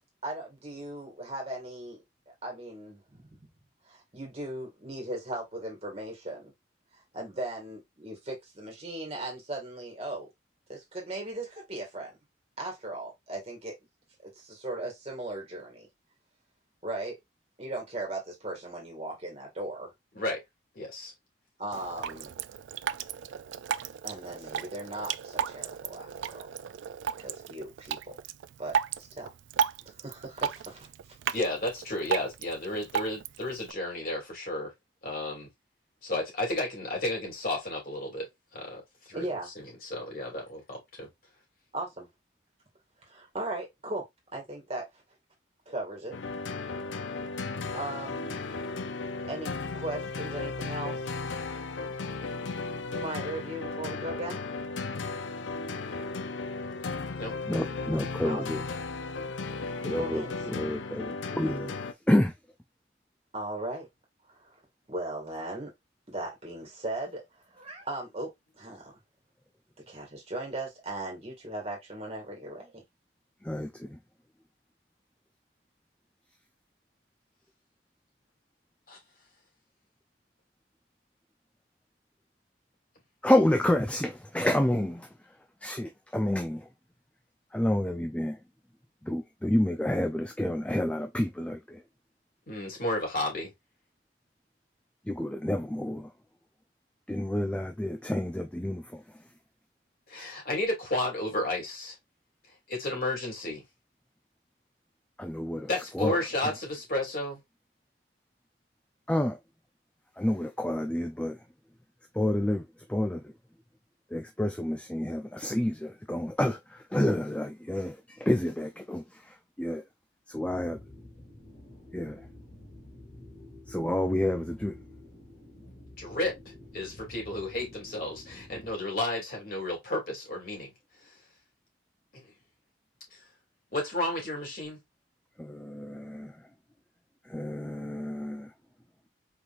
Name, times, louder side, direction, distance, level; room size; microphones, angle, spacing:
voice 1, 0.2-3.5 3.9-6.5 7.1-10.3 10.7-12.1 12.6-13.8 14.2-15.9 16.8-17.2 17.6-19.9 21.6-22.3 24.0-26.5 27.2-28.1 28.6-29.3 29.8-30.9 31.3-31.4 39.1-39.5 41.7-42.1 43.0-44.1 44.3-45.0 45.7-46.2 47.7-48.4 49.3-51.6 52.9-54.4 58.2-58.4 59.9-60.4 63.3-63.9 64.3-64.6 64.9-65.7 66.1-67.2 67.5-69.0 69.9-72.8, right 1 dB, 35° right, 1.9 m, -38 dB
voice 2, 20.7-21.1 31.3-34.7 35.0-35.5 36.0-39.3 39.8-41.1 57.2-57.3 78.9-79.0 92.5-93.5 100.1-102.0 102.7-103.6 105.7-107.4 126.0-126.4 126.7-130.7 132.1-132.3 133.7-134.8, left 1 dB, 50° left, 2.7 m, -32 dB
Drip, 21.7-33.7, right 8 dB, 90° right, 0.3 m, -35 dB
sound 1, 46.1-61.9, left 3 dB, 90° left, 0.6 m, -35 dB
voice 3, 57.5-58.6 59.8-62.3 73.4-74.0 83.2-86.7 87.5-88.4 89.0-91.8 95.0-96.1 97.1-99.3 105.2-106.2 106.4-106.5 109.1-109.4 110.2-111.5 112.1-113.3 114.1-119.8 120.3-120.8 121.9-122.3 123.7-124.8 135.4-136.5 137.2-138.5, left 1 dB, 5° left, 0.4 m, -29 dB
sound 2, 120.3-128.7, left 1 dB, 30° left, 1.3 m, -50 dB
4.8 x 3.9 x 2.5 m
head